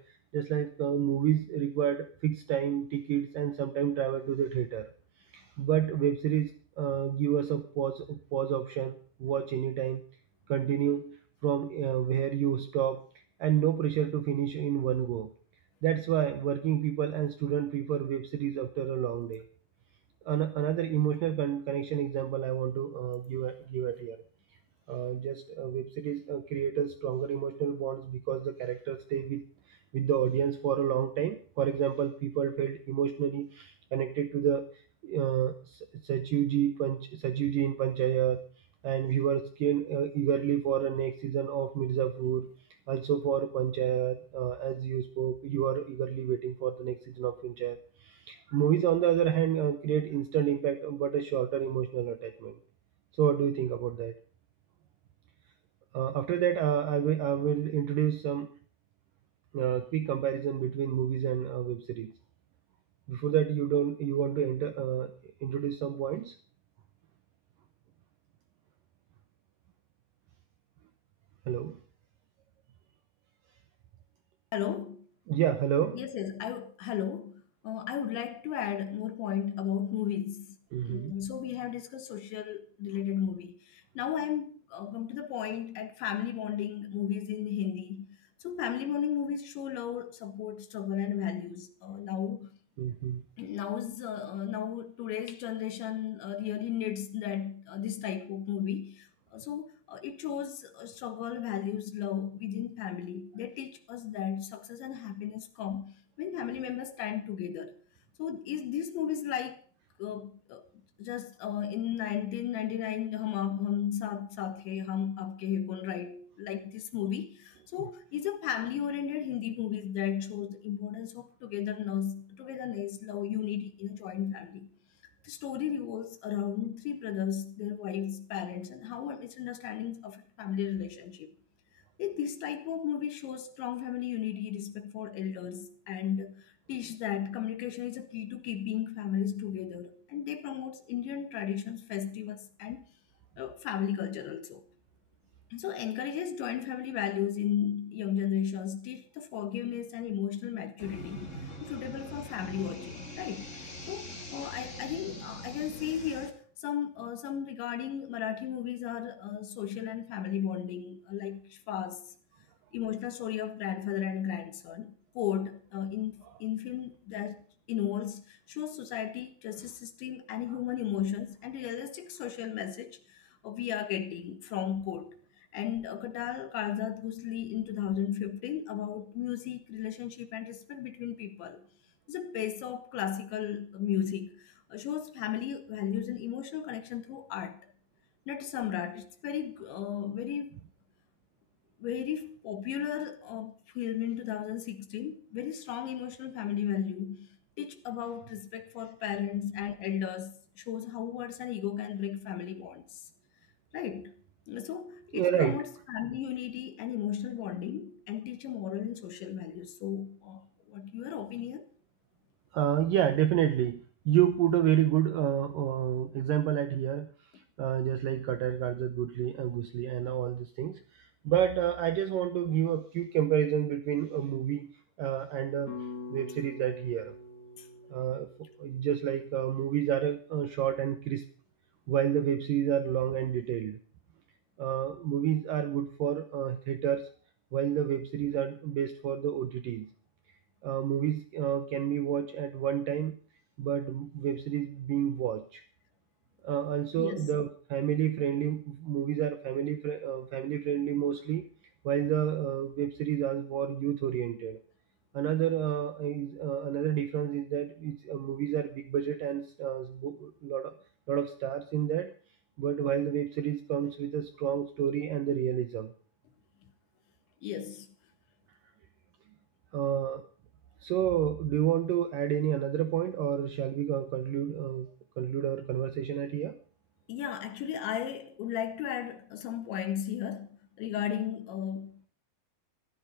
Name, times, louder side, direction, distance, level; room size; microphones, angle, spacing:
voice 1, 0.0-4.9 5.3-6.5 6.8-10.0 10.5-13.0 13.4-15.3 15.8-19.4 20.3-24.2 24.9-38.4 38.8-42.5 42.9-52.6 53.1-54.1 55.9-58.5 59.5-62.1 63.1-65.1 65.4-66.4 71.5-71.8 75.3-76.0 80.7-81.1 92.8-93.2 205.1-205.6 212.5-217.1 217.6-227.1 227.9-231.3 231.9-233.8 234.6-237.1 237.5-239.9 240.6-243.2 243.6-245.6 246.4-251.5 251.9-254.6 255.1-260.7 261.1-262.1 262.6-265.9 269.7-270.3 270.8-274.9 275.2-276.6, right 10 dB, 80° right, 1.9 m, -30 dB
voice 2, 74.5-75.1 75.9-80.6 80.8-88.2 88.4-92.5 93.4-107.8 108.2-109.6 110.0-110.7 111.0-124.7 125.2-131.3 132.0-142.8 143.4-144.7 145.5-153.5 153.9-162.1 162.7-175.2 175.5-181.7 182.1-187.6 188.3-190.5 191.8-197.3 197.6-203.0 203.7-204.1 204.5-211.7 227.6-227.7 247.0-247.3 267.4-267.9 277.1-280.5 280.8-282.0, left 10 dB, 80° left, 4.0 m, -35 dB
sound 1, 150.8-156.3, equal, 25° left, 1.9 m, -43 dB
sound 2, 225.7-229.9, left 3 dB, 40° left, 4.7 m, -45 dB
15.0 x 13.5 x 5.3 m
omnidirectional pair, 5.2 m